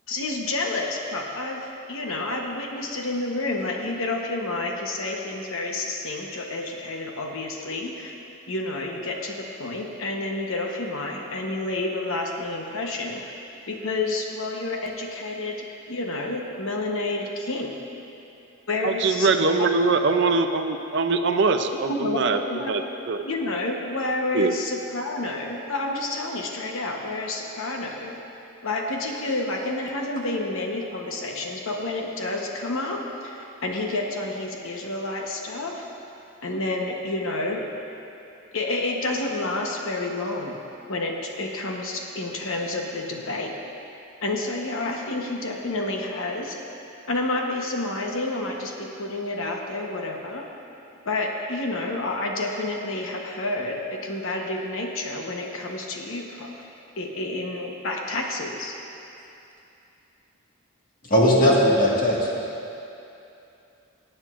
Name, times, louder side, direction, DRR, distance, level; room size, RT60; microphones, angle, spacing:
voice 1, 0.1-8.2 8.5-13.2 13.7-17.7 18.7-19.3 21.9-28.2 28.6-35.9 36.4-37.7 38.5-40.6 40.9-43.5 44.2-46.5 47.1-50.5 51.0-56.6 57.0-58.7, left 2 dB, 65° left, 1 dB, 1.0 m, -29 dB
voice 2, 18.8-22.4 22.7-22.8 23.1-23.2 24.3-24.5, right 4 dB, 55° right, 7 dB, 0.5 m, -22 dB
voice 3, 61.1-62.3, equal, 40° left, -4 dB, 1.7 m, -18 dB
19.5 x 8.9 x 2.5 m, 2.8 s
head